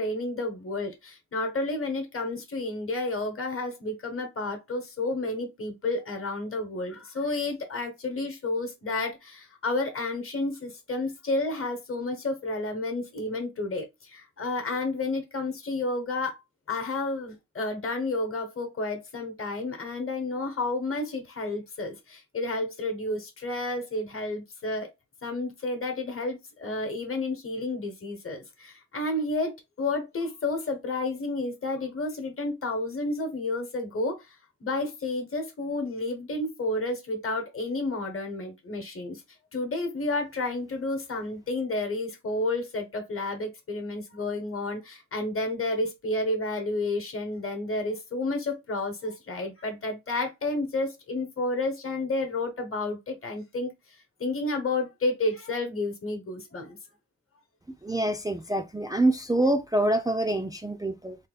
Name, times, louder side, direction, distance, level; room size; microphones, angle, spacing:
voice 1, 0.0-16.4 16.7-24.9 25.2-34.4 34.6-39.2 39.5-53.7 54.2-56.8, left 2 dB, 45° left, 1.1 m, -31 dB
voice 2, 57.8-61.2, right 1 dB, 15° right, 0.4 m, -26 dB
3.9 x 2.2 x 4.0 m
wide cardioid pair, 95°, 30 cm